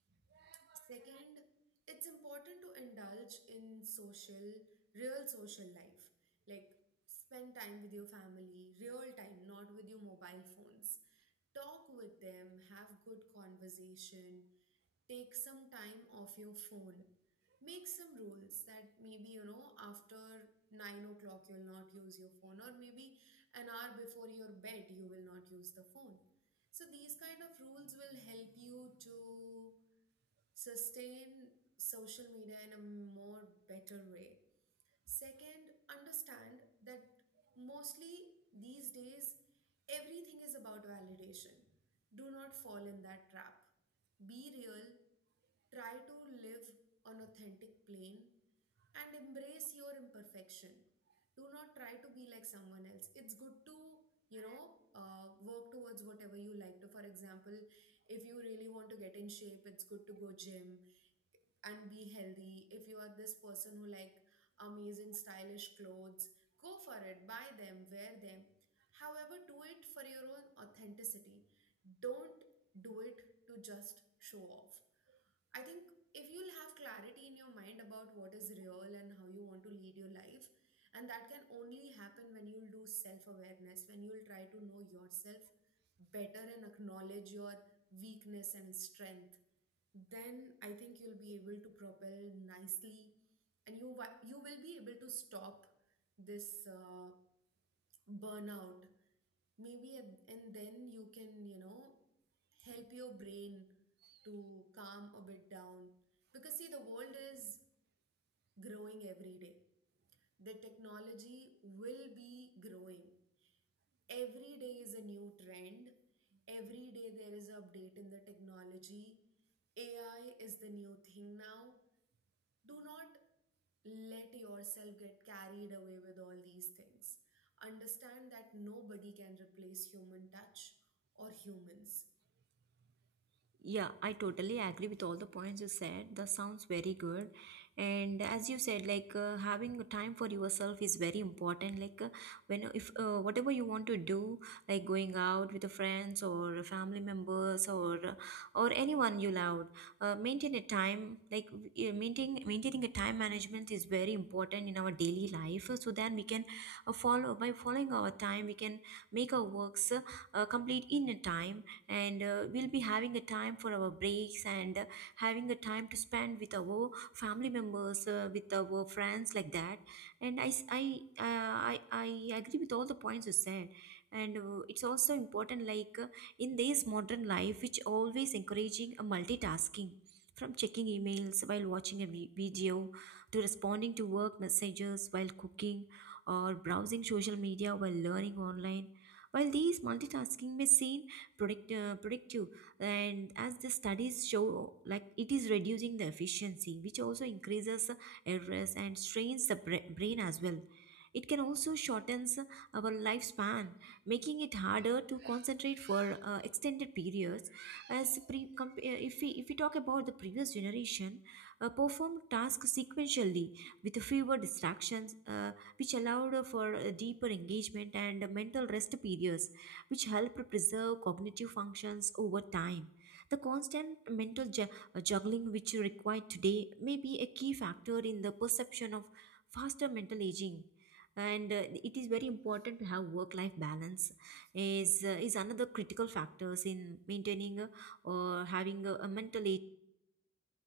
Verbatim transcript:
Second, it's important to indulge in social, real social life. Like spend time with your family, real time, not with your mobile phones. Talk with them, have good conversation, take some time off your phone. Make some rules that maybe, you know, after nine o'clock you'll not use your phone, or maybe an hour before your bed you will not use the phone. So these kind of rules will help you to sustain social media in a more better way. Second, understand that mostly these days everything is about validation. Do not fall in that trap. Be real, try to live on authentic plane, and embrace your imperfection. Do not try to be like someone else. It's good to, you know, uh, work towards whatever you like to. For example, if you really want to get in shape, it's good to go gym and be healthy. If you are this person who like amazing stylish clothes, go for it, buy them, wear them. However, do it for your own authenticity. Don't do it to just show off. I think if you'll have clarity in your mind about what is real and how you want to lead your life, and that can only happen when you'll do self awareness, when you'll try to know yourself better and acknowledge your weakness and strength, then I think you'll be able to propel nicely, and you wi- you will be able to stop this uh, burnout. Maybe and and then you can, you know, help your brain to calm a bit down, because see, the world is growing every day. The technology will be growing. Every day is a new trend. Every day there is an update in the technology. A I is the new thing now. Do not let yourself get carried away with all these things. Understand that nobody can replace human touch or humans. Yeah, I totally agree with all the points you said. That sounds very good. And as you said, like uh, having time for yourself is very important. Like uh, when if uh, whatever you want to do, like going out with the friends or family members or or anyone you love, uh, maintain a time. Like uh, maintaining maintaining a time management is very important in our daily life. So then we can uh, follow by following our time, we can make our works uh, complete in a time, and uh, we'll be having a time for our breaks and uh, having a time to spend with our family members, uh, with our friends, like that. And i s- i uh, i i agree with all the points you said. And uh, it's also important, like uh, in this modern life which always encouraging a multitasking, from checking emails while watching a vi- video to responding to work messages while cooking, or browsing social media while learning online. While these multitasking may seem product, uh, productive, and as the studies show, like it is reducing the efficiency, which also increases errors and strains the bra- brain as well. It can also shortens our lifespan, making it harder to concentrate for uh, extended periods. As pre- comp- uh, if we if we talk about the previous generation, uh, performed tasks sequentially with fewer distractions, uh, which allowed for a deeper engagement and mental rest periods, which help preserve cognitive functions over time. The constant mental ju- uh, juggling which you require today may be a key factor in the perception of faster mental aging. And uh, it is very important to have work life balance is uh, is another critical factors in maintaining uh, or having a, a mental age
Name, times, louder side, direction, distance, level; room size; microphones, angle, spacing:
voice 1, 0.3-0.8 133.6-180.0 180.4-230.6 230.9-239.6, right 6 dB, 55° right, 0.4 m, -37 dB
voice 2, 0.9-1.5 1.9-6.1 6.5-6.7 7.3-14.5 15.1-17.1 17.6-26.2 26.7-29.8 30.6-34.4 35.1-37.1 37.6-39.3 39.9-41.6 42.1-43.7 44.2-45.0 45.7-46.8 47.0-48.3 48.9-50.8 51.4-61.1 61.6-66.3 66.6-68.5 68.9-72.5 72.7-74.8 75.5-85.5 86.0-89.3 89.9-93.1 93.7-95.7 96.2-97.2 98.1-98.9 99.6-102.0 102.6-103.7 104.2-105.9 106.3-107.6 108.6-109.6 110.4-113.1 114.1-116.0 116.5-119.2 119.8-121.8 122.6-123.2 123.8-130.7 131.1-132.0, right 4 dB, 80° right, 1.0 m, -50 dB
15.5 x 11.0 x 3.8 m
head